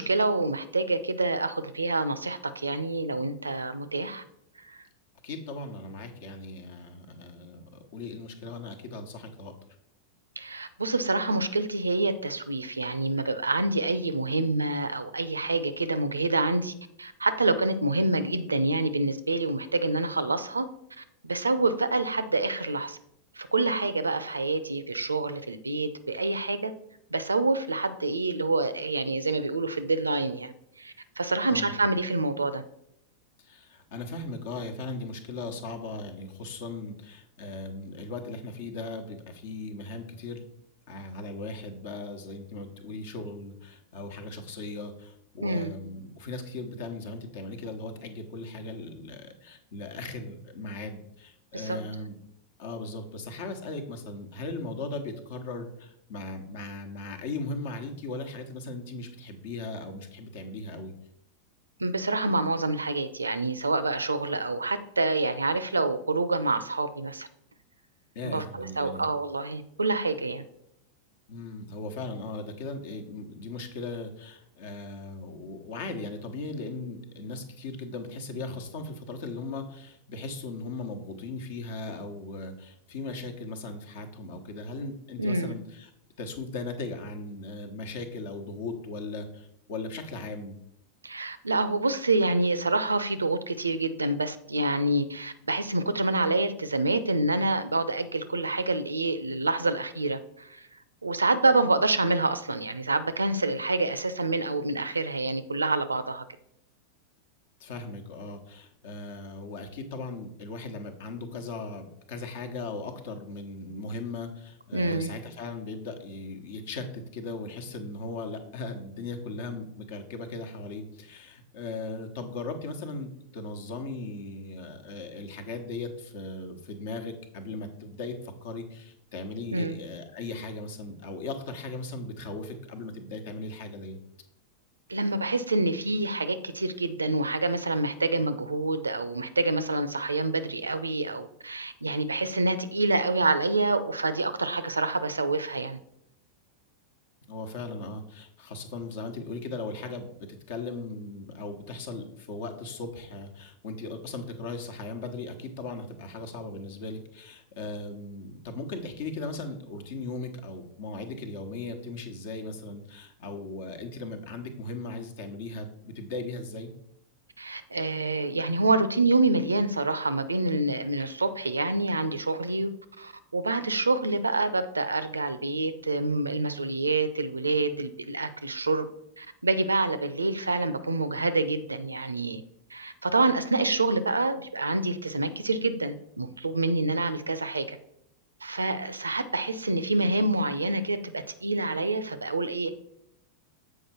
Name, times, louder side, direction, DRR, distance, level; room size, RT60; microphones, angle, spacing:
voice 1, 0.0-4.2 10.4-16.7 17.0-20.7 21.0-23.0 23.4-26.7 27.1-30.5 30.8-32.6 45.4-45.7 51.5-51.8 61.8-67.3 68.2-70.4 85.2-85.5 91.0-100.7 101.0-106.2 114.7-115.1 129.5-129.8 134.9-145.8 167.4-172.7 173.0-178.9 179.2-182.4 182.7-187.8 188.4-192.7, right 2 dB, 80° right, 13 dB, 0.5 m, -27 dB
voice 2, 5.2-9.5 31.5-31.7 33.4-40.4 40.9-52.2 52.6-60.9 68.1-69.1 71.3-85.9 86.2-90.6 107.6-134.0 147.3-150.1 150.5-166.7, left 3 dB, 55° left, 6 dB, 1.1 m, -38 dB
7.7 x 4.9 x 4.3 m, 0.76 s
figure-of-eight pair, 90°, 0 cm